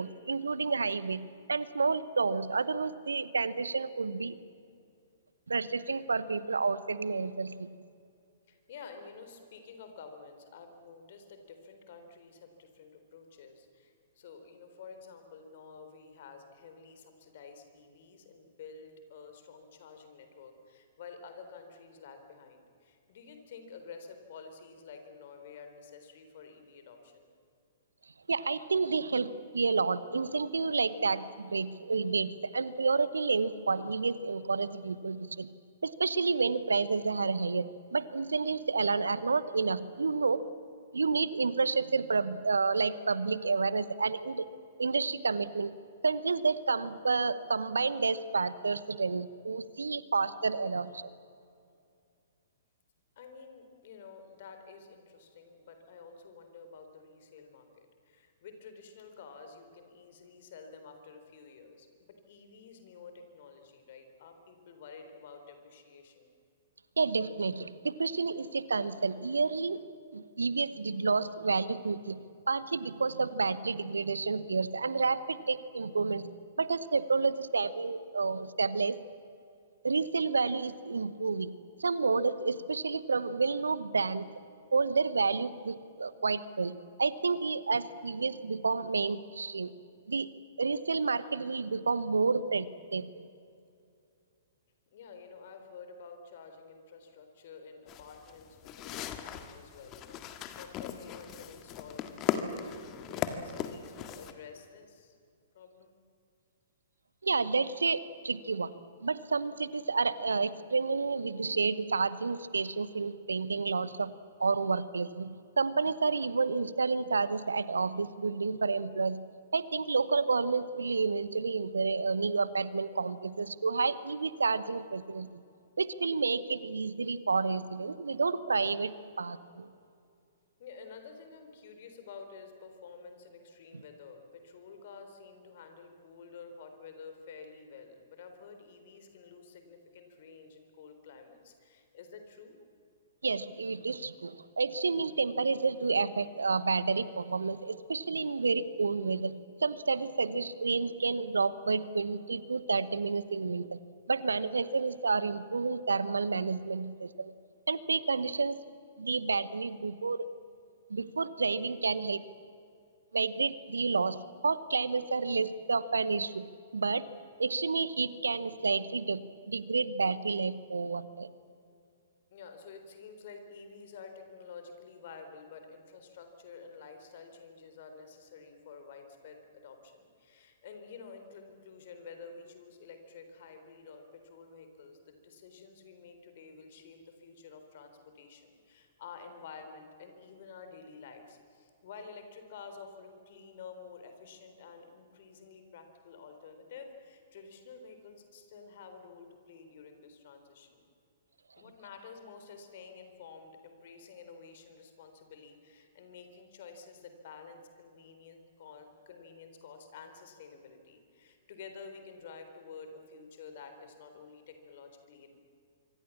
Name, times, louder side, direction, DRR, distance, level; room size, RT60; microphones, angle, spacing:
voice 1, 0.0-4.4 5.5-7.7 28.3-35.5 35.8-40.4 40.9-44.5 44.8-45.7 46.0-51.0 67.0-69.8 70.1-76.3 76.6-79.0 79.8-81.5 81.8-84.3 84.7-89.7 90.1-90.3 90.6-93.3 107.2-108.7 109.0-114.1 114.4-119.2 119.5-125.4 125.8-129.7 143.2-153.8 154.1-157.3 157.7-158.6 159.0-160.3 160.9-162.2 163.1-166.5 166.7-167.1 167.4-171.3, right 4 dB, 75° right, 16 dB, 1.0 m, -30 dB
voice 2, 8.5-27.3 53.2-66.3 94.9-105.2 105.5-106.0 130.6-142.7 172.3-200.9 201.6-215.4, left 5 dB, 50° left, 7 dB, 3.9 m, -50 dB
sound 1, 97.9-104.3, left 9 dB, 30° left, 1.7 m, -38 dB
25.5 x 25.0 x 7.3 m, 2.4 s
figure-of-eight pair, 115°, 0 cm